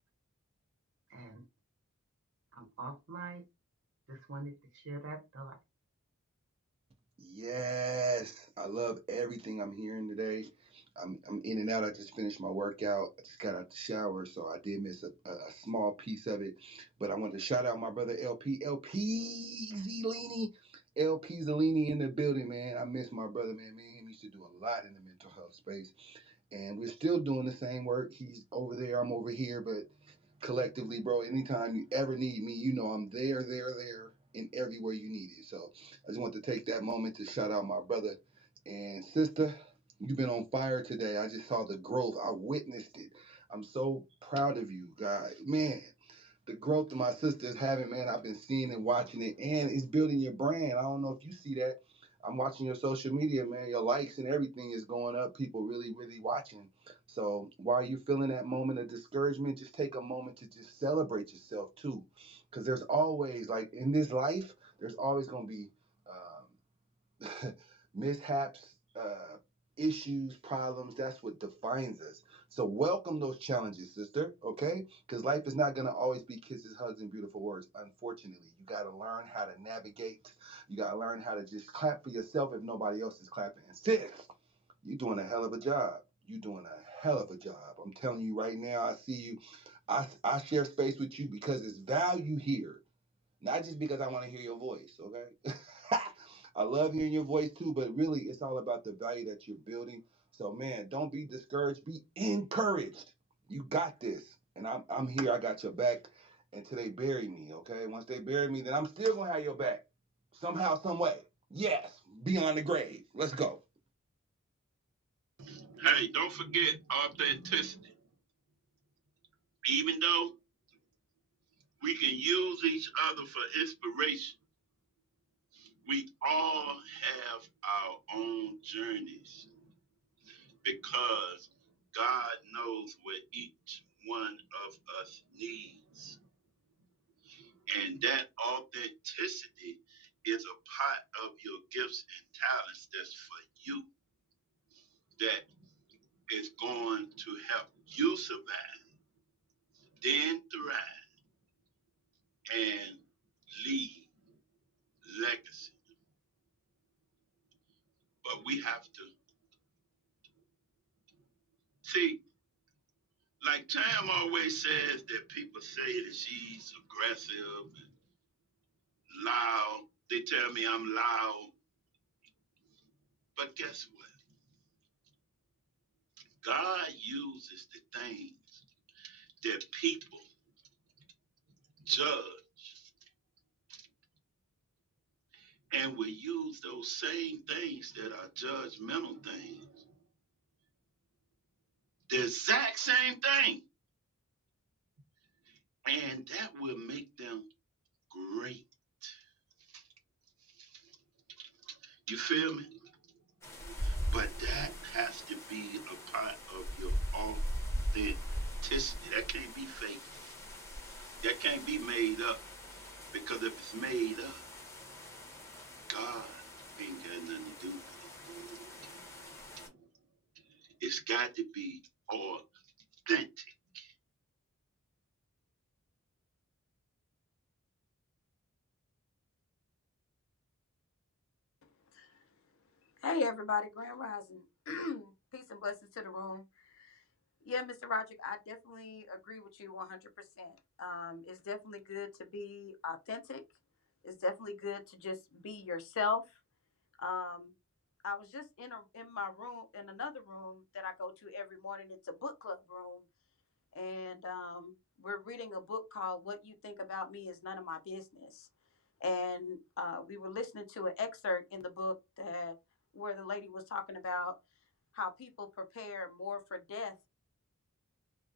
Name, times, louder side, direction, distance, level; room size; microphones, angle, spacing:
voice 1, 1.1-1.4 2.5-3.4 4.1-5.6, right 2 dB, 60° right, 0.8 m, -44 dB
voice 2, 7.2-26.2 26.5-29.9 30.4-38.2 38.7-39.7 40.0-51.7 52.2-65.7 66.1-66.5 67.2-67.7 67.9-69.4 69.8-84.3 84.8-86.0 86.3-92.8 93.4-100.0 100.4-103.0 103.5-109.8 110.3-111.2 111.5-113.6, right 3 dB, 25° right, 0.3 m, -35 dB
voice 3, 115.4-117.9 119.6-120.3 121.8-124.3 125.5-129.5 130.3-131.5 131.9-136.2 137.3-143.8 145.2-145.4 146.3-148.8 150.0-151.0 152.4-153.0 153.5-154.0 155.0-155.7 158.2-159.1 161.8-162.2 163.4-167.9 169.1-169.8 170.1-171.5 173.4-174.1 176.4-178.6 179.0-180.2 181.9-182.9 183.7-183.8 185.4-189.8 192.1-193.6 195.8-197.4 198.1-198.6 199.0-199.2 199.7-199.8 201.4-202.8 203.6-207.4 207.9-210.3 211.2-212.4 213.1-214.4 215.9-216.4 216.8-219.0 219.6-219.7 220.8-221.8 222.1-222.4 223.1-223.5 223.7-223.9, right 6 dB, 90° right, 0.6 m, -35 dB
sound 1, 203.4-219.7, equal, 15° left, 0.7 m, -40 dB
voice 4, 233.0-236.4 236.8-236.9 237.5-240.0 240.4-240.5 240.8-243.4 244.0-246.2 247.0-247.5 248.0-253.0 253.7-254.7 255.0-258.5 259.0-262.5 262.9-264.3 264.9-266.9, left 4 dB, 65° left, 0.5 m, -39 dB
2.3 x 2.2 x 2.5 m
head